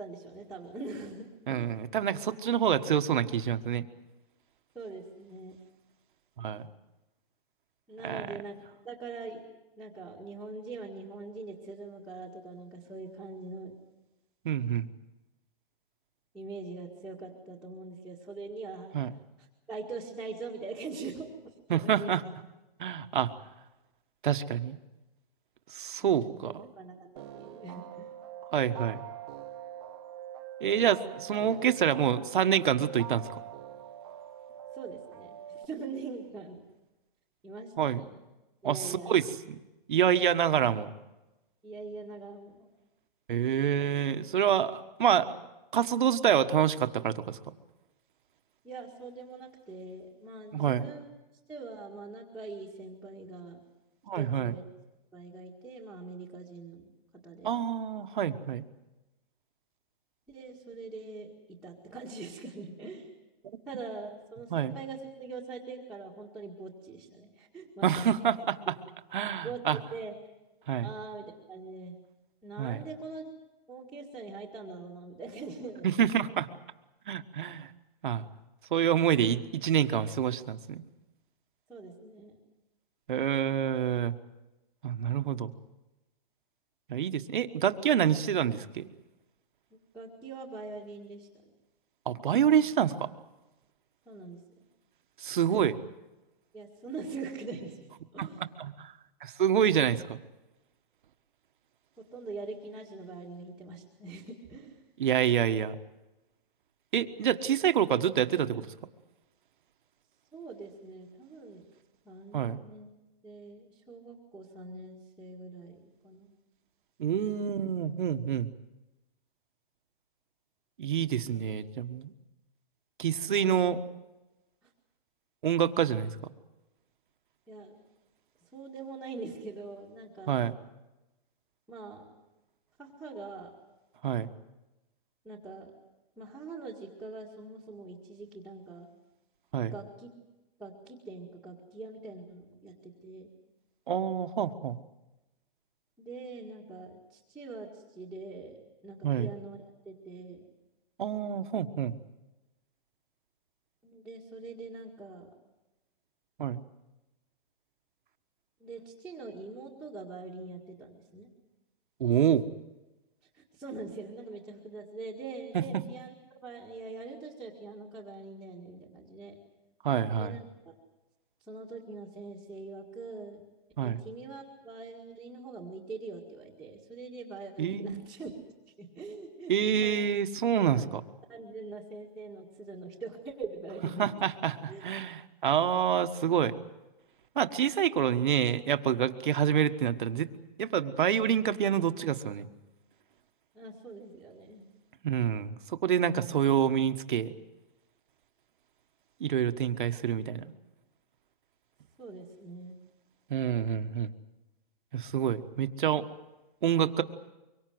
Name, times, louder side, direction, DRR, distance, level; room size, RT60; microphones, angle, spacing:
voice 1, 0.0-1.8 4.8-5.6 7.9-9.4 9.8-13.7 16.3-19.0 19.4-21.3 21.7-22.1 26.0-28.1 34.7-36.6 37.4-38.1 38.6-39.1 41.6-42.7 48.6-51.1 51.5-53.6 54.1-54.7 55.1-56.9 57.2-57.5 60.3-63.1 63.7-68.1 69.4-69.6 69.9-70.1 70.8-72.0 72.4-73.3 73.7-75.9 81.7-82.3 89.9-91.3 94.1-94.4 96.5-97.8 98.1-98.4 102.1-104.8 110.3-111.7 112.1-112.9 113.2-116.4 121.3-121.5 123.3-123.7 127.5-127.8 128.5-130.4 131.7-132.1 132.8-133.5 135.3-135.7 136.2-138.9 139.7-140.1 140.6-143.3 146.0-150.5 153.8-155.3 158.6-161.3 163.3-166.1 166.4-169.4 170.1-170.4 170.7-170.8 171.5-173.4 173.8-178.3 178.8-179.5 179.8-180.0 180.7-180.9 181.3-184.1 184.7-184.8 193.5-194.7 202.0-202.8, right 3 dB, ahead, -5 dB, 1.9 m, -43 dB
voice 2, 1.5-3.8 6.4-6.6 8.0-8.3 14.4-14.9 18.9-19.1 21.7-22.2 22.8-23.3 24.2-24.8 25.7-26.5 28.5-29.0 30.6-33.3 37.8-38.0 38.6-39.2 39.9-40.9 43.3-45.4 45.7-47.5 50.5-50.9 54.1-54.6 57.4-58.6 64.5-64.7 67.8-68.6 69.1-69.8 70.7-70.9 72.6-72.8 75.8-76.5 77.1-77.7 78.0-78.2 78.7-80.8 83.1-84.1 84.8-85.5 86.9-88.9 92.1-93.1 95.2-95.8 98.2-98.3 98.6-98.9 99.2-100.2 105.0-105.7 106.9-108.7 112.3-112.6 117.0-118.5 120.8-122.1 123.0-123.8 125.4-126.3 130.3-130.6 134.0-134.3 139.5-139.7 143.9-144.8 149.0-149.3 151.0-151.9 156.4-156.6 162.0-162.4 165.5-165.6 169.8-170.4 173.8-174.0 177.6-178.0 179.5-181.0 184.0-186.5 187.3-190.3 190.6-192.5 195.0-197.3 199.2-200.4 203.3-204.1 204.9-206.0 206.6-207.0, right 9 dB, 60° right, 9 dB, 1.5 m, -27 dB
sound 1, 27.2-35.7, right 11 dB, 30° right, 0.9 m, -44 dB
24.5 x 23.5 x 7.8 m, 1.0 s
hypercardioid pair, 170°, 29 cm